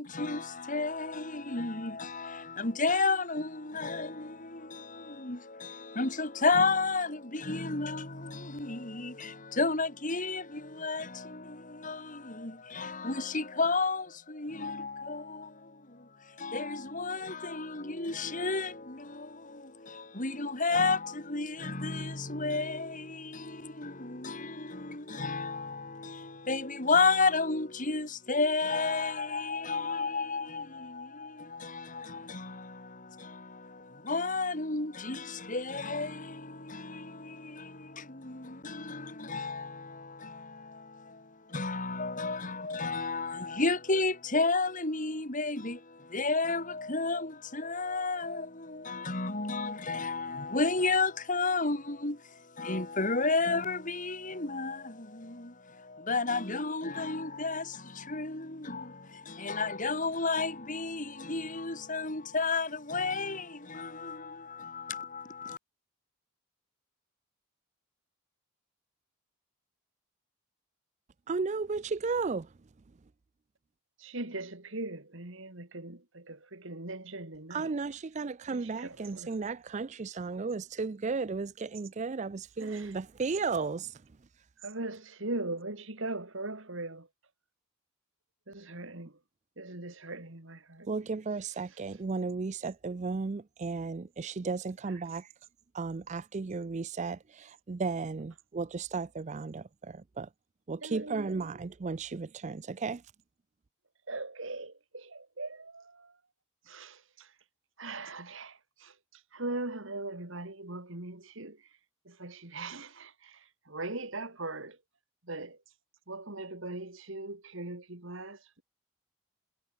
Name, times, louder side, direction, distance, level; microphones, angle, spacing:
voice 1, 0.0-65.6, left 3 dB, 35° left, 3.0 m, -32 dB
voice 2, 71.3-72.5 77.5-84.0 90.9-95.3 95.7-99.6 100.2-100.3 100.7-103.0, right 4 dB, 35° right, 0.4 m, -34 dB
voice 3, 74.0-77.7 78.5-79.3 82.6-82.9 84.6-87.1 88.5-89.1 89.6-90.9 94.9-95.0 100.8-101.5 104.1-106.1 106.7-107.3 107.8-108.9 109.3-111.6 112.1-113.4 113.7-114.8 115.3-115.6 116.1-118.6, right 2 dB, 60° right, 2.6 m, -40 dB
head